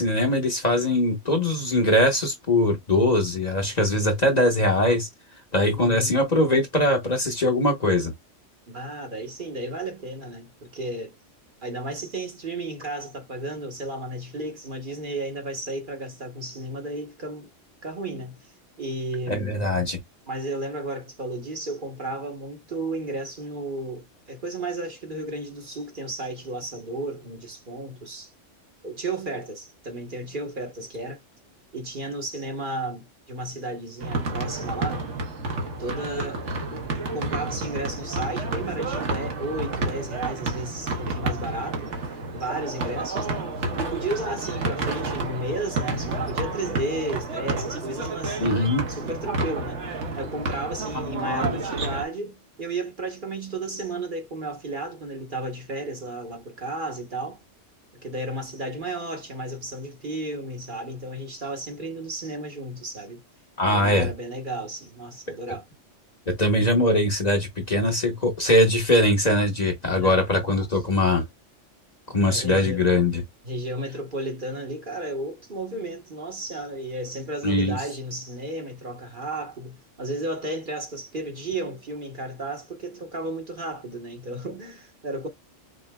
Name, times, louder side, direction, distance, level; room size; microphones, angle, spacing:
voice 1, 0.0-5.1 5.5-8.1 19.3-20.0 48.4-48.8 50.9-51.6 63.6-64.1 66.3-71.2 72.1-73.1 77.4-77.8, left 1 dB, 35° left, 1.1 m, -22 dB
voice 2, 5.7-6.2 8.7-11.1 11.6-17.5 17.8-18.4 18.8-19.7 20.3-28.3 28.8-31.2 31.7-35.0 35.8-36.4 36.7-41.9 42.3-43.5 43.8-48.4 48.9-49.8 50.1-57.4 57.9-63.2 63.6-65.6 70.0-70.7 72.3-72.8 73.4-85.3, right 2 dB, 45° right, 1.2 m, -33 dB
sound 1, 34.0-52.1, right 2 dB, 70° right, 1.5 m, -30 dB
6.3 x 2.7 x 2.2 m
omnidirectional pair, 1.3 m